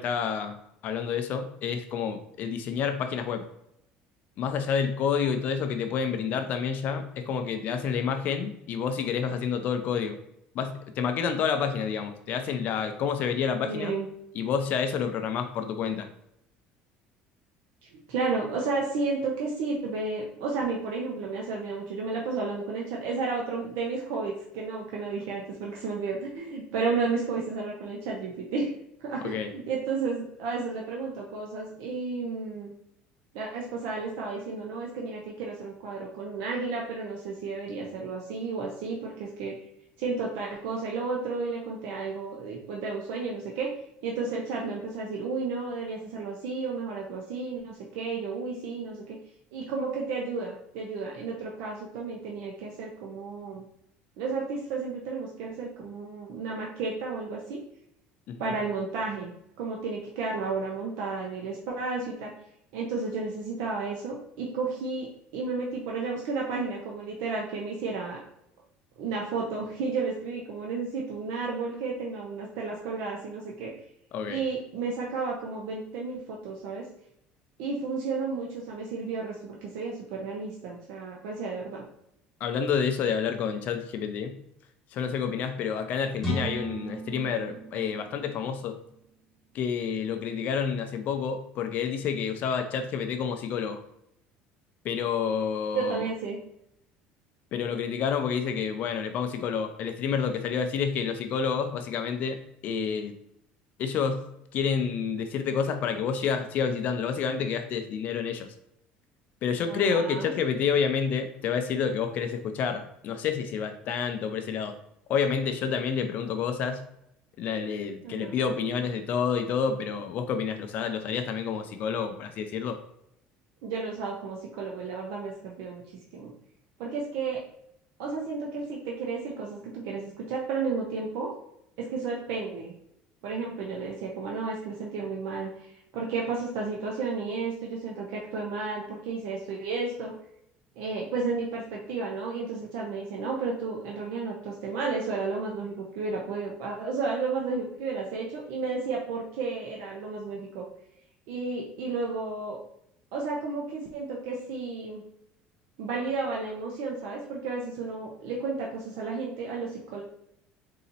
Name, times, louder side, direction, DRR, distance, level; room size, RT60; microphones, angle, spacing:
voice 1, 0.0-3.5 4.4-10.2 10.5-13.9 14.3-16.1 29.2-29.5 58.3-58.6 74.1-74.4 82.4-84.4 84.9-88.8 89.5-93.8 94.8-96.1 97.5-103.1 103.8-104.2 104.5-108.5 109.4-114.8 115.1-116.8 117.4-122.8, left 6 dB, 50° left, 8 dB, 0.5 m, -29 dB
voice 2, 13.6-14.1 18.1-28.7 29.0-32.7 33.3-39.6 40.0-43.7 44.0-49.2 49.5-53.6 54.2-57.6 58.4-59.3 59.6-62.3 62.7-68.2 69.0-73.7 74.3-76.9 77.6-81.8 95.7-96.4 109.7-110.3 118.0-118.6 123.6-125.8 126.1-126.3 126.8-127.4 128.0-131.3 131.8-132.7 133.2-135.5 135.9-140.1 140.8-150.7 151.3-152.6 153.1-155.0 155.8-160.0, right 4 dB, 80° right, -2 dB, 0.7 m, -32 dB
sound 1, 86.2-90.0, right 1 dB, 5° left, 1.2 m, -37 dB
4.1 x 2.8 x 4.0 m, 0.77 s
cardioid pair, 145°, 4 cm